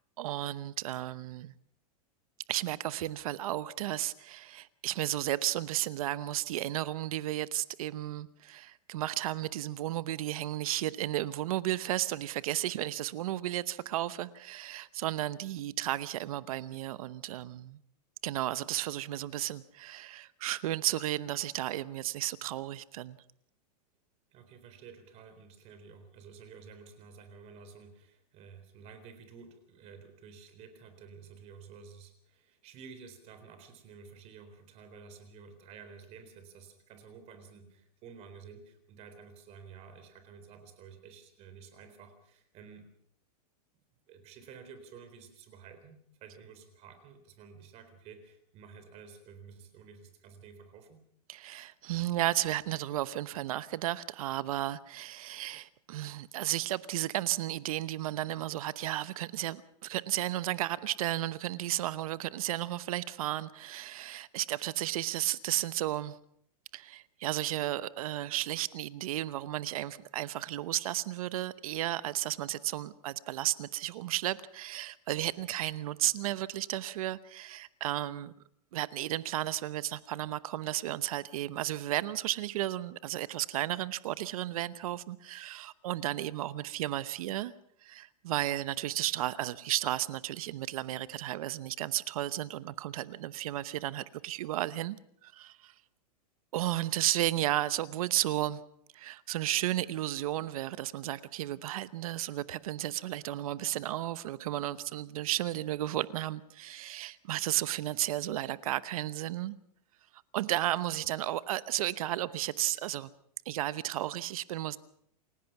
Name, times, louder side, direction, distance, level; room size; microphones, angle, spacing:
voice 1, 0.2-1.5 2.5-17.8 18.2-23.2 51.3-66.2 66.7-78.3 78.7-87.5 87.8-95.0 95.2-95.7 96.5-98.6 98.9-109.6 110.1-113.1 113.5-114.8, right 14 dB, 60° right, 0.9 m, -33 dB
voice 2, 24.3-42.9 44.1-51.0, right 6 dB, 30° right, 4.0 m, -52 dB
28.0 x 16.5 x 5.9 m
supercardioid pair, 155°, 20 cm